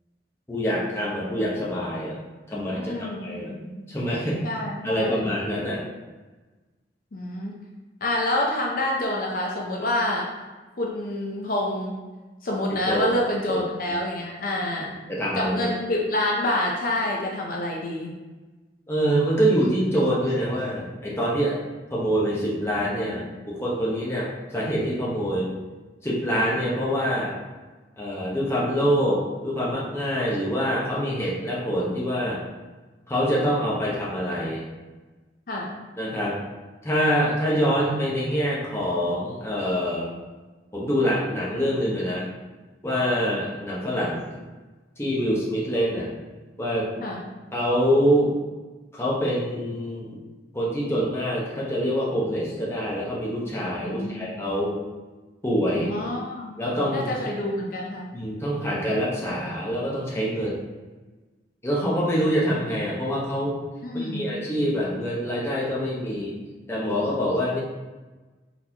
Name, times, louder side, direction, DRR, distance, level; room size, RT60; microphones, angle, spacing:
voice 1, 0.5-2.2 2.5-3.5 3.9-4.4 4.8-5.8 12.7-13.1 13.5-13.9 14.8-15.7 18.9-21.6 21.9-25.5 26.0-27.3 28.0-32.4 33.1-34.6 36.0-36.4 36.8-40.1 40.7-42.3 42.8-44.2 45.0-46.1 46.6-46.9 47.5-48.3 48.9-50.1 50.5-54.7 55.4-55.9 56.6-57.1 58.1-60.6 61.6-63.6 63.9-66.4 66.7-67.6, equal, 15° left, -5 dB, 0.9 m, -25 dB
voice 2, 2.7-3.2 3.5-3.8 4.4-5.3 7.1-7.5 8.0-10.2 10.8-12.0 12.4-14.9 15.3-18.1 35.5-35.8 47.0-47.3 53.8-54.3 55.8-56.5 56.9-58.1 63.8-64.4, left 1 dB, 50° left, -2 dB, 0.6 m, -27 dB
4.2 x 4.2 x 2.8 m, 1.2 s
head